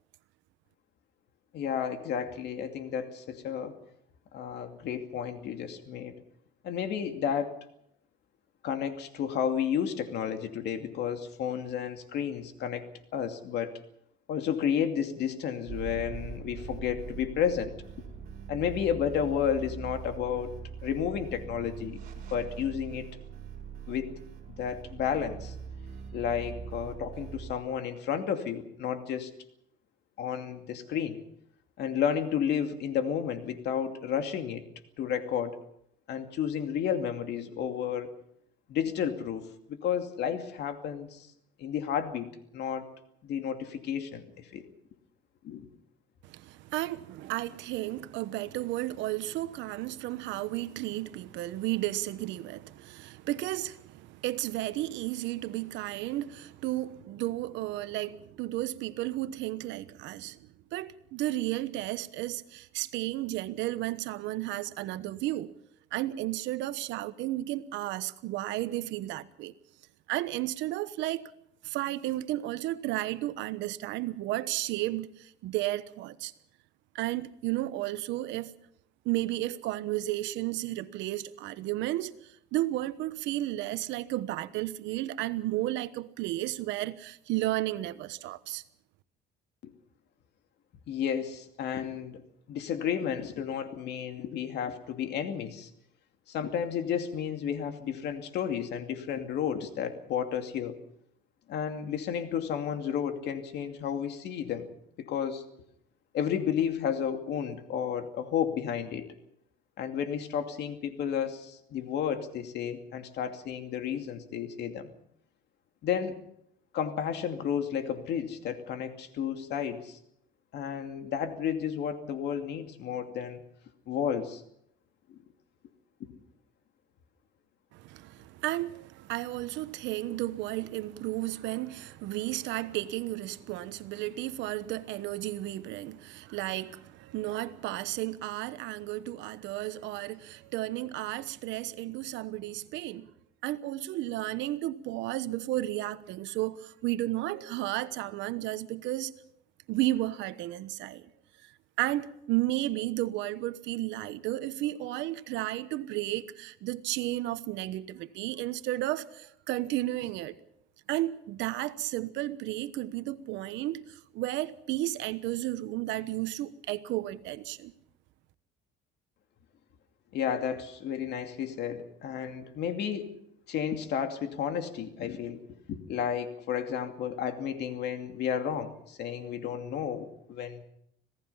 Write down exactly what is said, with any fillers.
Yeah, exactly. I think that's such a uh, great point you just made. And maybe that connects to how we use technology today, because phones and screens connect us but also create this distance when we forget to be present. And maybe a better world is not about removing technology but using it with that balance, like uh, talking to someone in front of you, not just on the screen, and learning to live in the moment without rushing it to record, and choosing real memories over digital proof, because life happens in the heartbeat, not the notification, I feel. And I think a better world also comes from how we treat people we disagree with. Because it's very easy to be kind to though uh, like to those people who think like us. But the real test is staying gentle when someone has another view. And instead of shouting, we can ask why they feel that way. And instead of like fighting, we can also try to understand what shaped their thoughts. And you know also, if maybe if conversations replaced arguments, the world would feel less like a battlefield and more like a place where learning never stops. Yes, and disagreements do not mean we have to be enemies. Sometimes it just means we have different stories and different roads that brought us here. And listening to someone's road can change how we see them, because every belief has a wound or a hope behind it. And when we stop seeing people as the words they say and start seeing the reasons they say them, then compassion grows like a bridge that connects two sides. And that bridge is what the world needs more than walls. And I also think the world improves when we start taking responsibility for the energy we bring. Like, not passing our anger to others or turning our stress into somebody's pain. And also learning to pause before reacting so we do not hurt someone just because we were hurting inside. And maybe the world would feel lighter if we all try to break the chain of negativity instead of continuing it. And that simple break could be the point where peace enters a room that used to echo with tension. Yeah, that's very nicely said. And maybe change starts with honesty, I feel. Like, for example, admitting when we are wrong, saying we don't know when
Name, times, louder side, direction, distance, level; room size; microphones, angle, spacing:
voice 1, 1.5-3.8 4.3-6.2 6.6-7.6 8.6-12.9 13.1-13.8 14.3-17.7 18.5-20.5 20.8-23.1 23.9-24.1 24.5-25.5 26.1-29.3 30.2-31.2 31.8-34.7 35.0-35.6 36.1-38.1 38.7-41.3 41.6-42.9 43.2-44.6 45.4-45.7 89.6-89.7 90.9-92.2 92.5-95.7 96.3-100.8 101.5-104.7 105.0-105.4 106.1-109.1 109.8-114.9 115.8-116.2 116.7-120.0 120.5-123.4 123.9-124.4 125.1-125.2 126.0-126.1 170.1-173.1 173.5-175.4 175.7-180.6, left 8 dB, 60° left, 2.6 m, -32 dB
sound 1, 15.7-27.5, right 6 dB, 45° right, 6.0 m, -42 dB
voice 2, 46.2-65.5 65.9-69.5 70.1-71.3 71.6-76.3 76.9-78.5 79.0-88.6 127.7-143.1 143.4-149.1 149.7-151.1 151.4-160.4 160.9-167.7, right 16 dB, 70° right, 1.2 m, -33 dB
26.5 x 17.5 x 5.7 m
cardioid pair, 110°, 20 cm